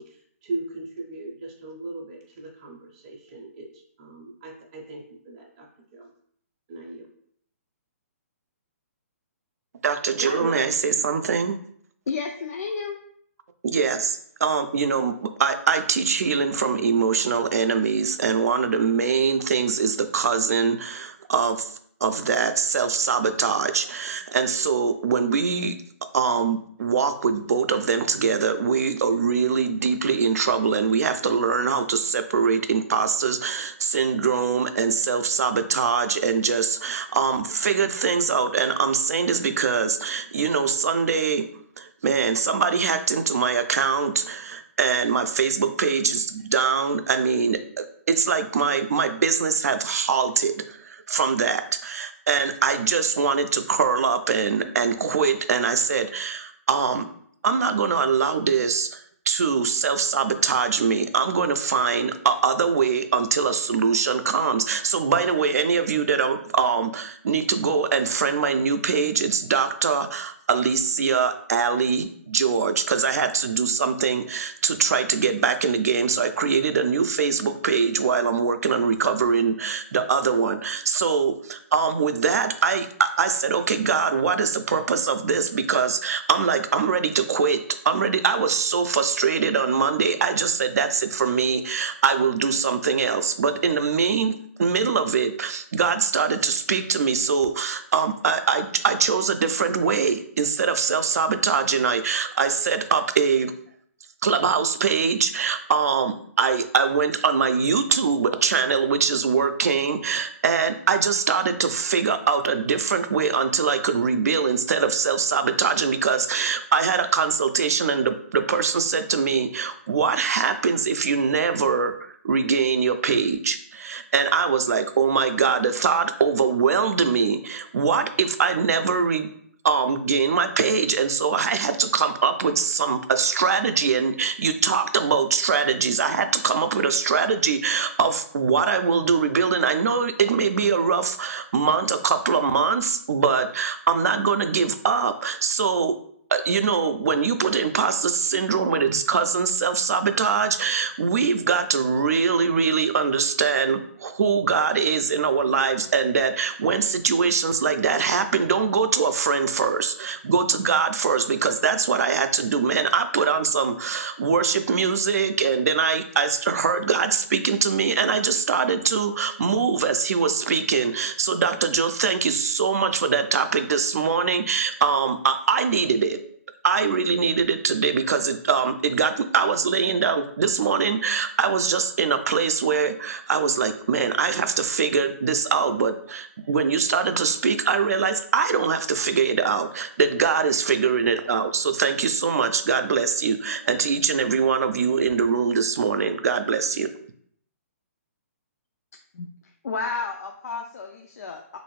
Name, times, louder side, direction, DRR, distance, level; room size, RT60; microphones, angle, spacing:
voice 1, 0.0-6.1 6.7-7.1 10.1-10.6, right 2 dB, 25° right, -2 dB, 0.5 m, -37 dB
voice 2, 9.8-11.6 13.6-21.7 22.0-25.7 26.1-41.5 41.8-57.1 57.4-103.5 104.2-129.3 129.6-145.9 146.3-176.2 176.6-196.9, right 6 dB, 85° right, 9 dB, 0.4 m, -22 dB
voice 3, 12.1-13.0 199.1-199.3 199.6-201.6, left 4 dB, 85° left, 3 dB, 0.4 m, -31 dB
3.2 x 2.6 x 3.1 m, 0.64 s
hypercardioid pair, 175°, 8 cm